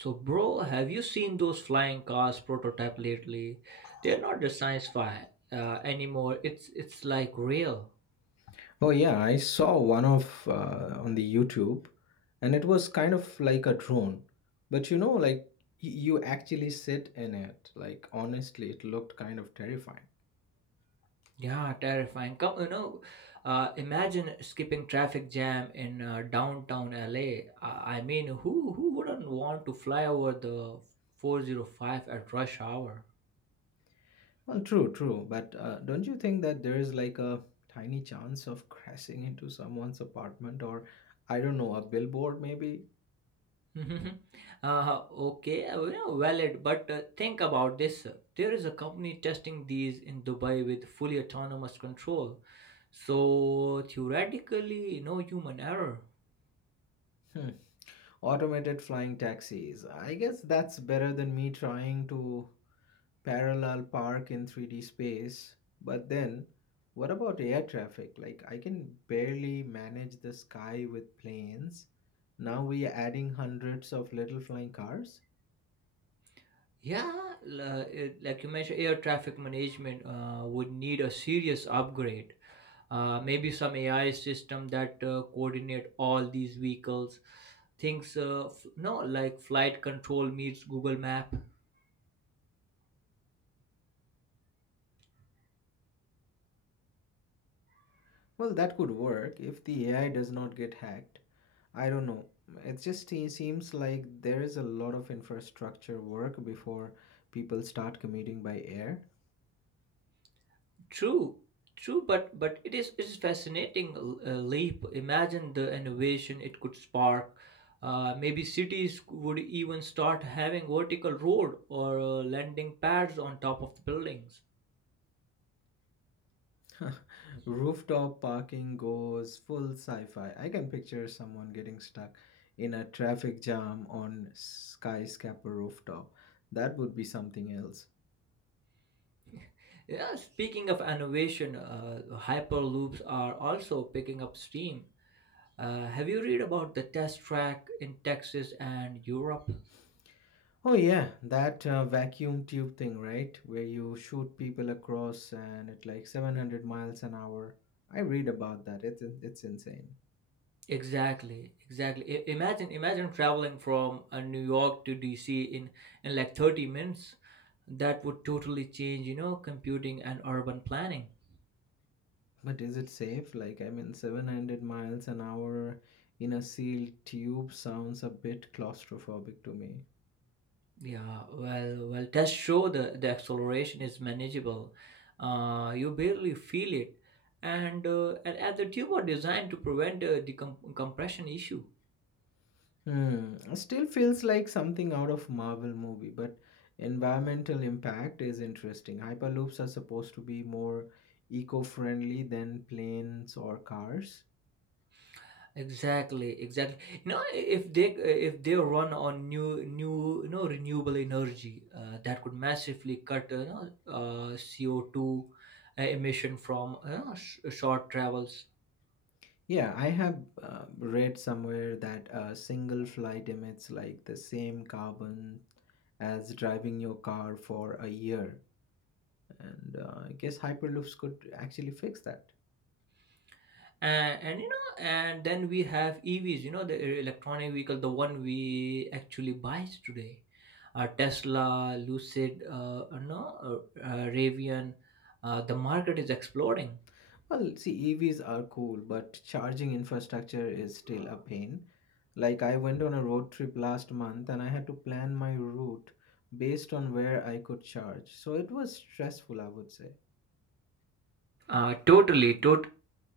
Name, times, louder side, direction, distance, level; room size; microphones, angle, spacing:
voice 1, 0.0-5.3 5.5-7.9 21.4-30.8 31.2-33.0 43.7-56.0 76.8-88.5 88.8-91.4 110.9-111.3 111.8-124.4 139.3-144.8 145.3-149.6 160.7-167.4 167.7-171.1 180.8-186.9 187.4-191.6 205.0-218.4 233.5-244.7 245.0-246.8 250.9-251.2 261.5-262.6, right 5 dB, 35° right, 0.6 m, -32 dB
voice 2, 3.7-4.1 8.5-11.8 12.4-14.2 14.7-15.4 15.8-19.9 34.5-37.4 37.7-42.8 57.3-57.5 57.9-62.5 63.2-65.5 65.8-66.4 67.0-71.8 72.4-75.2 98.4-101.0 101.7-102.2 102.5-109.0 126.7-132.3 132.6-137.8 150.1-150.2 150.6-157.5 157.9-159.8 172.4-175.7 176.2-179.8 192.9-200.8 201.3-204.2 219.5-225.4 226.0-228.4 229.4-232.2 247.3-251.6 252.2-255.8 256.3-259.9, left 7 dB, 60° left, 0.6 m, -34 dB
3.3 x 2.6 x 3.8 m
cardioid pair, 90°, 30 cm